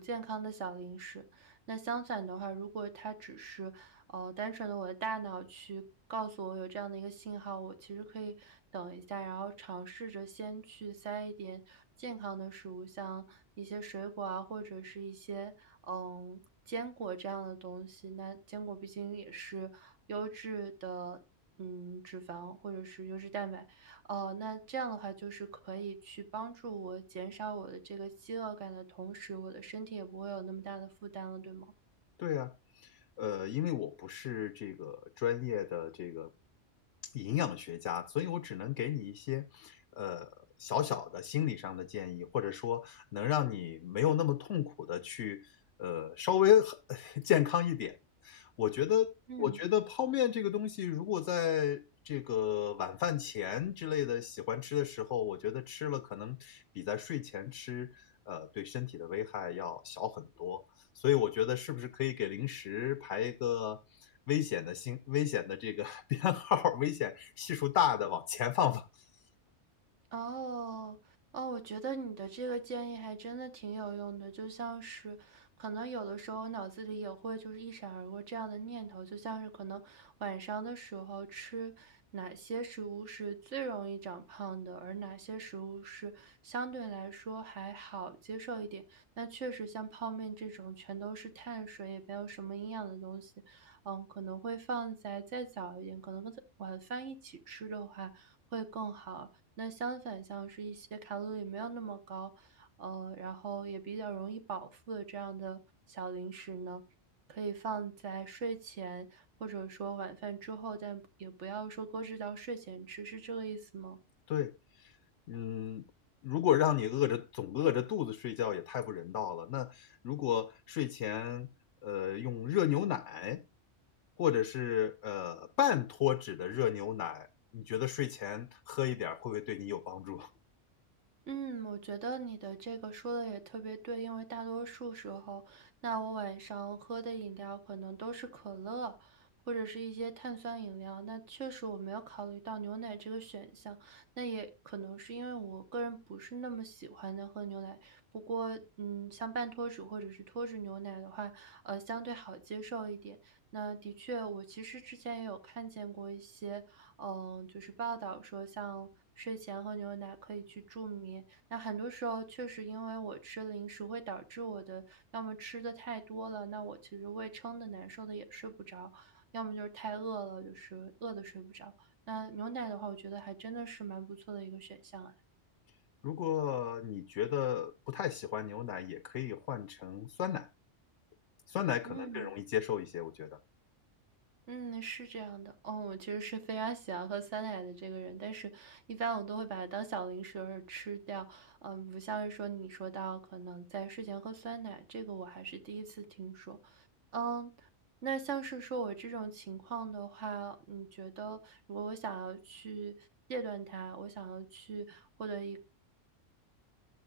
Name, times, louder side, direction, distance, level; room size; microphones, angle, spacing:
voice 1, 0.0-5.8 6.1-16.4 16.7-21.2 21.6-31.7 49.3-49.6 70.1-71.0 71.3-99.3 99.6-105.6 105.9-106.8 107.3-114.0 131.3-158.9 159.2-175.1 181.8-182.3 184.5-196.9 197.1-197.7 198.0-205.6, right 5 dB, 70° right, 1.6 m, -40 dB
voice 2, 32.2-32.5 32.8-36.3 37.0-40.3 40.6-48.0 48.2-49.1 49.4-60.6 60.9-68.9 114.3-114.5 114.8-114.9 115.3-115.8 116.2-121.5 121.8-123.4 124.2-127.3 127.5-130.3 176.0-180.5 181.5-183.4, left 11 dB, 75° left, 0.9 m, -33 dB
12.0 x 7.6 x 2.3 m
omnidirectional pair, 1.2 m